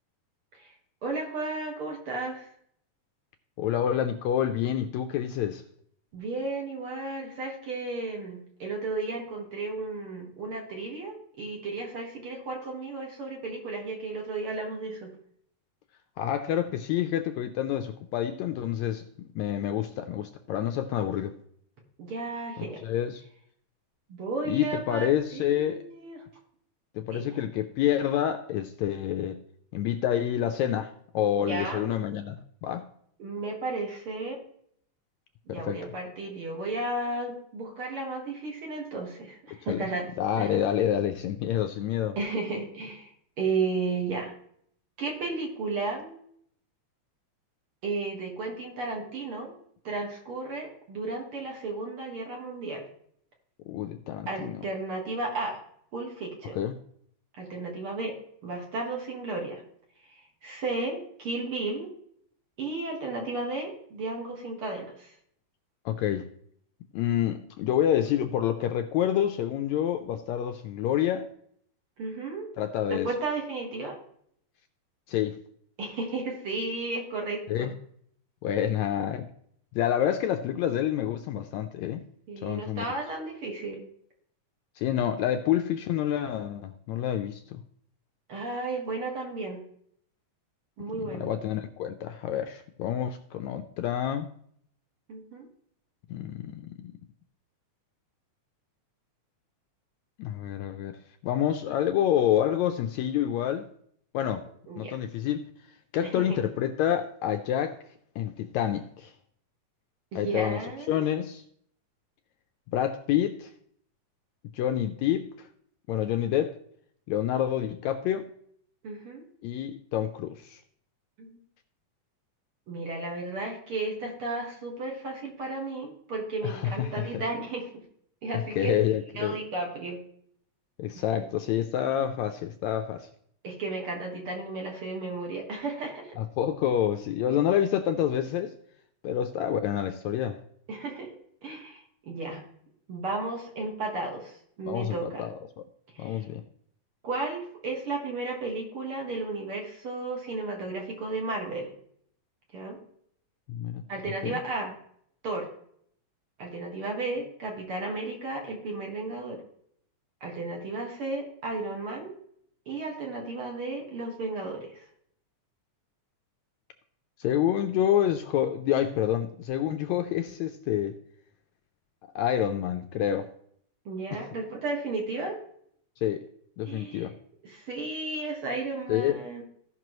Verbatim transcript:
Hola Juan, ¿cómo estás? Hola, hola Nicole, bien, ¿y tú qué dices? Bien, igual. Sabes que mm, el otro día encontré un- una trivia y quería saber si quieres jugar conmigo. Es sobre películas, ya que el otro día hablamos de eso. Ah, claro que sí, fíjate que ahorita ando desocupadito, entonces me, me gusta, me gusta, para no ser tan aburrido. Ya, genial. Entonces, Voy ¿y te a parece, partir. te parece que Dime. el que pierda, este, invita ahí la cena o el Ya, desayuno de mañana? ¿Va? me parece. Ya voy a Perfecto. partir yo. Voy a buscar la más difícil entonces. Échale. Dale, dale, dale, sin miedo, sin miedo. Eh, ya. ¿Qué película eh, de Quentin Tarantino transcurre durante la Segunda Guerra Mundial? Uh, de Tarantino. Alternativa A, Pulp Ok. Fiction. Alternativa B, Bastardo sin Gloria. C, Kill Bill. Y alternativa D, Django sin cadenas. Ok. Mm, yo voy a decir, por lo que recuerdo, según yo, Bastardo sin Gloria Ujú. trata de eso. ¿Respuesta definitiva? Sí. Sí, es correcto. ¿Eh? Buena. Ya, la verdad es que las películas de él me gustan bastante, ¿eh? Y Son, no son estaba buenas. tan difícil. Sí, no, la de Pulp Fiction no la, no la he visto. Ah, es buena también. Muy Mm, La buena. voy a tener en cuenta. A ver, vamos con otra. Ujú. Mm, A ver, a ver. Vamos, algo, algo sencillo igual. Bueno, no Ya. tan difícil. ¿Qué actor interpreta a Jack en Titanic? Ahí te van las Ya. opciones. Brad Pitt, Johnny Depp, bueno, Johnny Depp, Leonardo DiCaprio Ujú. y Tom Cruise. Mira, la verdad es que esta estaba súper fácil para mí porque me encanta Titanic. Ok, Así que ok. Leo DiCaprio. Exacto, sí, estaba fácil, estaba fácil. Es que me encanta Titanic, me la sé de memoria. ¿A poco? Sí, yo no la he visto tantas veces, pero está buena la historia. Ya, vamos empatados. Me Vamos toca. empatados, va- vamos bien. ¿Cuál es la primera película del universo cinematográfico de Marvel? ¿Ya? Mira, ok. Alternativa A, Thor. Alternativa B, Capitán América, el primer Vengador. Alternativa C, Iron Man. Y alternativa D, Los Vengadores. Según yo es... jo- Ay, perdón. Según yo es este... Iron Man, creo. ¿Ya? ¿Respuesta definitiva? Sí, definitiva. Sí, es Iron Sí. Man.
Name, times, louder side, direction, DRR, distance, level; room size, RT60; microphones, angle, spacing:
voice 1, 1.0-2.5 6.1-15.1 22.0-22.8 24.1-26.2 27.1-27.4 31.4-31.9 33.2-34.4 35.5-40.1 40.4-40.6 42.2-43.1 43.4-44.3 45.0-46.2 47.8-49.6 49.8-52.9 54.3-55.6 55.9-56.6 57.4-58.2 58.4-59.6 60.4-61.9 62.6-65.1 72.0-72.5 72.9-74.0 75.8-77.7 82.3-83.8 88.3-89.6 90.8-91.3 95.1-95.5 104.7-105.0 106.0-106.4 110.1-111.0 118.8-119.3 121.2-121.4 122.7-127.6 128.2-128.7 129.2-130.0 130.9-131.0 133.4-136.1 140.7-141.1 141.4-142.4 142.9-145.3 146.0-146.2 147.0-151.7 152.5-152.8 153.9-154.7 155.2-155.5 156.4-159.4 160.2-162.1 162.7-164.8 173.9-175.4 176.7-177.1 177.4-179.4, right 3 dB, 50° right, 0 dB, 2.2 m, -34 dB
voice 2, 3.6-5.6 16.2-21.4 22.8-23.2 24.5-25.8 26.9-29.4 29.7-32.9 35.5-35.9 39.7-39.9 40.2-42.2 53.7-54.6 56.5-56.8 65.8-66.3 66.9-71.3 72.6-73.1 75.1-75.4 77.5-77.7 78.4-79.3 79.7-82.1 82.4-82.9 84.8-87.6 91.0-94.3 96.1-96.9 100.2-101.0 101.2-103.7 104.1-104.5 104.7-105.5 105.9-107.8 108.2-109.1 110.1-111.4 112.7-113.5 114.5-115.5 115.9-116.5 117.1-118.3 119.4-120.6 126.4-127.2 128.3-129.3 130.8-133.1 136.2-138.5 139.0-140.4 144.6-145.6 146.0-146.4 153.5-153.8 154.2-154.4 167.2-170.9 172.1-173.3 174.1-174.2 176.0-176.3 176.6-177.2 178.9-179.2, left 10 dB, 80° left, 6 dB, 1.7 m, -28 dB
16.5 x 5.9 x 3.1 m, 0.67 s
omnidirectional pair, 3.5 m